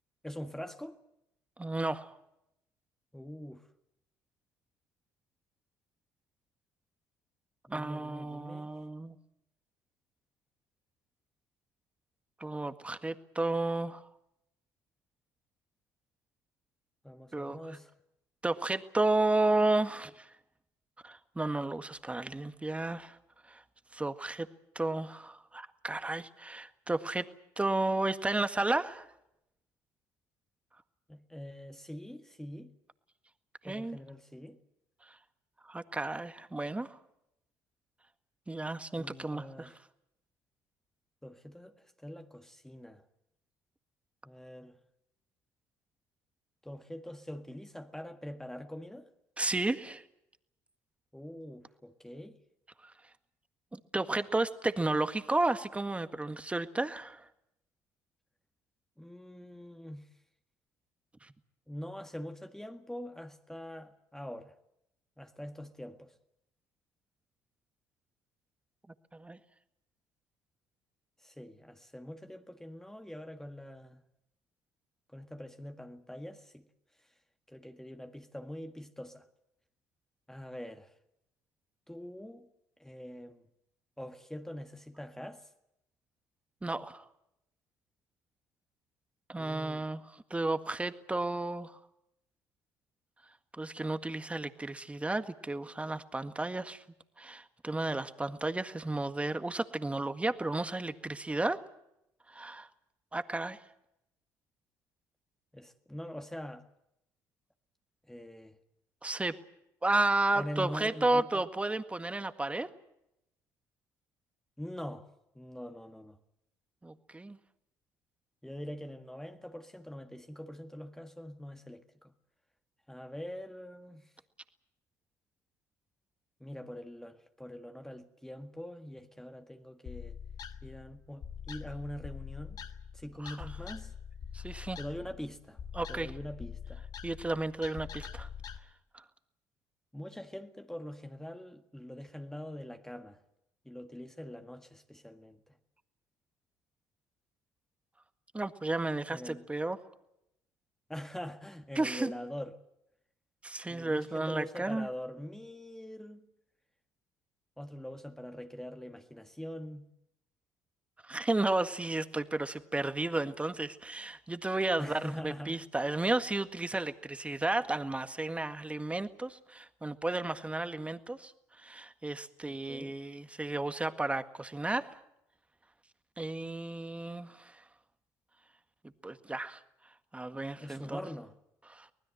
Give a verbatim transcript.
¿Es un frasco? No. Uf. Dime, dime, dime. Ah, un objeto. Vamos, Pero, vamos. ¿este objeto? No, no lo usas para limpiar. Tu objeto. Ah, caray. ¿Tu objeto está en la sala? Eh, sí, sí. Por lo Ok. general sí. Ah, caray. Bueno, ya siento que más. Mira, tu objeto está en la cocina. A ver, ¿tu objeto se utiliza para preparar comida? Sí. Uh, ok. ¿Tu objeto es tecnológico, así como me preguntaste ahorita? Mm, no hace mucho tiempo hasta ahora, hasta estos tiempos. Ah, caray. Sí, hace mucho tiempo que no y ahora con la, con esta presión de pantallas, sí. Creo que ahí te di una pista muy pistosa. A ver, ¿tu eh, objeto necesita gas? No. Uh, Mm, tu objeto, pues que no utiliza electricidad y que usa las pantallas. El tema de las pantallas es moderno. Usa tecnología, pero no usa electricidad. Ah, caray. es, no, o sea, eh, Se... en Ah, tu el mundo... objeto te lo pueden poner en la pared. No, no, no, no, no. Ok. Yo diría que en el noventa por ciento, noventa y cinco por ciento de los casos no es eléctrico. A ver, mira, por el, por el honor al tiempo, y es que ahora tengo que ir a, ir a una reunión, cinco minutos más, Sí, sí. te doy una pista, te Ok. doy una pista. Y yo te- también te doy una pista. Mucha gente por lo general lo deja al lado de la cama y lo utiliza en la noche especialmente. No, pues ya me En dejaste el, peor. en el velador. Sí, lo Mucha está gente en lo la usa para cara. dormir, otros lo usan para recrear la imaginación. No, sí estoy, pero sí perdido. Entonces, yo te voy a dar de pista. El mío sí utiliza electricidad, almacena alimentos. Bueno, puede almacenar alimentos. Ok, Este se usa para cocinar. Y, y pues ya. A ver, es un entonces. horno.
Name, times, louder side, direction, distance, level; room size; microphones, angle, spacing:
voice 1, 0.2-1.0 3.1-3.6 7.7-8.7 17.0-17.9 31.1-32.7 33.7-34.6 39.0-39.7 41.2-43.0 44.2-44.8 46.6-49.1 51.1-52.4 59.0-60.1 61.7-64.5 65.2-66.1 71.2-74.0 75.1-76.6 77.5-79.2 80.3-80.9 81.9-82.5 82.8-83.4 84.0-85.5 89.4-89.9 105.5-106.6 108.1-108.6 110.4-111.4 114.6-115.1 115.4-116.2 118.4-122.1 122.9-124.0 126.4-130.2 130.6-132.6 132.9-133.9 134.8-135.6 135.9-136.8 139.9-143.2 143.7-145.4 149.1-149.4 150.9-152.6 153.7-156.2 157.6-159.9 164.8-165.5 172.7-172.9 180.6-181.3, equal, 5° left, 1.8 m, -43 dB
voice 2, 1.6-2.2 7.7-9.2 12.4-14.1 17.3-17.8 18.4-20.3 21.0-23.2 23.5-23.6 23.9-24.5 24.8-27.3 27.6-29.1 33.6-34.0 35.1-35.2 35.6-37.0 38.5-39.7 49.4-50.0 52.8-52.9 53.7-57.3 69.1-69.4 86.6-87.0 89.3-91.8 93.6-96.8 97.2-101.6 102.3-102.7 103.1-103.6 109.0-109.4 109.8-112.7 116.8-117.4 133.2-133.5 134.3-134.8 135.7-136.1 137.0-138.3 138.9-139.0 148.3-149.8 151.8-152.1 153.4-154.9 161.0-171.3 171.6-174.9 176.2-177.6 179.0-179.6 180.1-181.0 181.7-181.9, right 2 dB, 15° right, 1.8 m, -33 dB
sound 1, 129.8-138.6, left 7 dB, 50° left, 1.7 m, -44 dB
24.5 x 19.5 x 7.9 m
hypercardioid pair, 60°, 8 cm